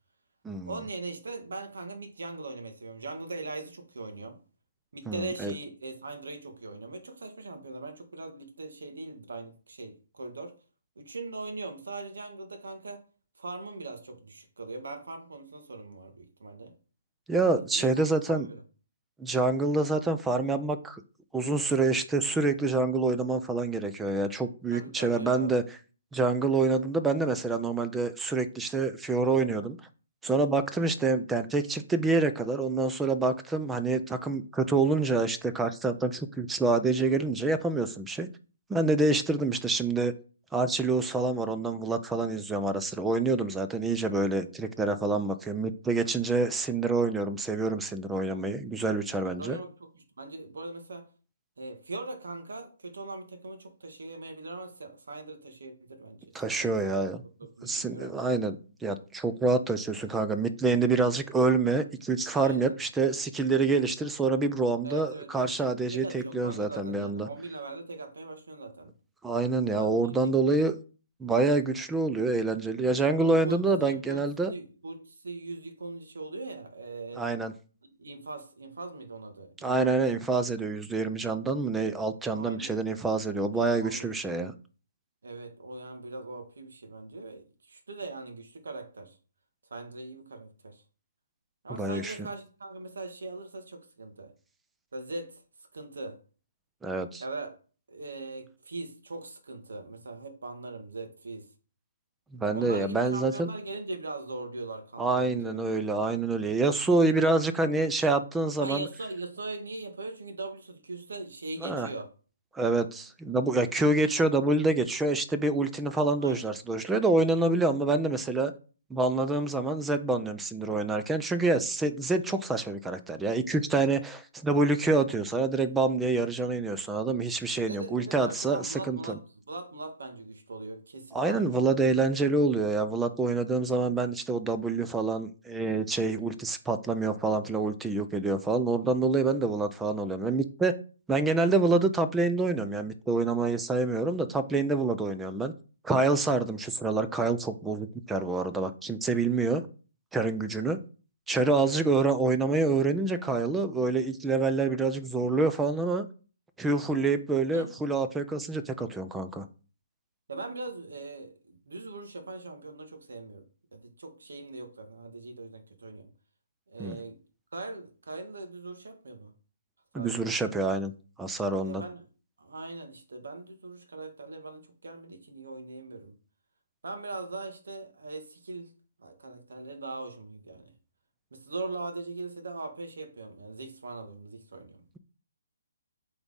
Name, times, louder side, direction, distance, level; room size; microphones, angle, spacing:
voice 1, 0.6-4.4 4.9-10.5 11.0-13.0 13.4-16.7 17.7-17.9 18.3-18.6 24.7-25.6 49.2-51.1 51.6-57.0 57.4-58.3 62.3-62.8 64.8-65.3 65.9-68.9 69.7-69.9 70.2-70.6 73.2-77.2 78.0-79.9 82.3-82.8 83.3-84.0 85.2-89.2 89.7-90.8 91.6-94.3 94.9-95.4 95.7-96.2 97.2-97.5 97.9-101.5 102.5-105.5 108.6-112.1 116.2-116.4 127.5-129.2 129.5-131.8 146.1-146.3 151.6-151.9 157.5-157.7 160.3-163.4 163.7-166.1 166.7-167.2 167.5-169.3 169.9-170.2 171.6-172.1 172.4-176.1 176.8-178.7 179.0-180.7 181.3-184.8, right 3 dB, 85° right, 1.5 m, -40 dB
voice 2, 5.1-5.5 17.3-18.5 19.2-21.0 21.3-25.6 26.1-29.8 30.2-38.3 38.7-40.1 40.5-49.6 56.3-57.2 57.6-67.3 69.2-70.7 71.2-74.5 77.2-77.5 79.6-84.5 91.8-92.3 96.8-97.2 102.3-103.5 105.0-108.9 111.6-111.9 112.5-118.5 118.9-129.2 131.1-140.8 141.1-145.5 145.8-149.6 150.1-150.8 151.3-156.1 156.6-159.5 166.8-167.0 169.9-170.9 171.2-171.8, right 3 dB, 5° right, 0.4 m, -27 dB
7.9 x 3.5 x 3.7 m
hypercardioid pair, 165°, 0 cm